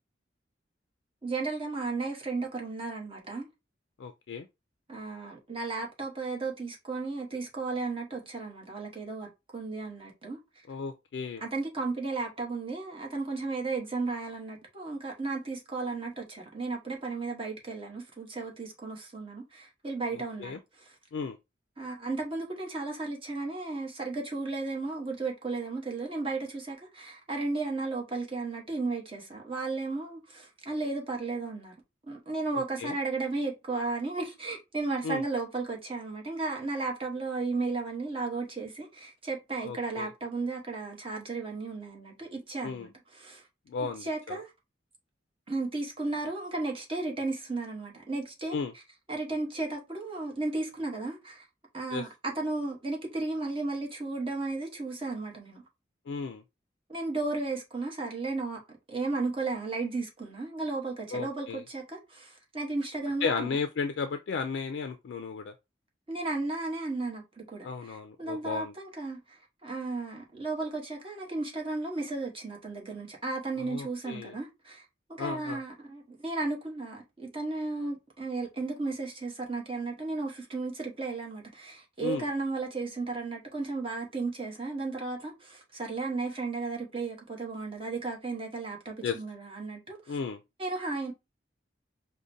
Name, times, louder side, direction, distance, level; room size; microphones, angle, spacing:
voice 1, 1.2-3.5 4.9-9.3 9.5-10.4 11.4-20.5 21.8-31.7 32.1-42.9 43.2-43.4 43.8-44.5 45.5-48.6 49.1-51.4 51.7-55.6 56.9-58.6 58.9-63.6 66.1-69.2 69.6-74.8 75.1-90.2 90.6-91.1, right 3 dB, 30° right, 1.1 m, -34 dB
voice 2, 4.0-4.5 10.7-11.4 20.1-20.6 21.1-21.4 32.8-33.0 35.0-35.2 39.6-40.1 42.6-42.9 43.7-44.4 48.5-48.7 51.9-52.1 56.1-56.4 61.1-61.7 63.2-65.5 67.6-68.7 73.6-74.4 75.2-75.6 82.0-82.3 89.0-89.2 90.1-90.4, left 5 dB, 65° left, 0.3 m, -34 dB
4.9 x 2.1 x 2.6 m
head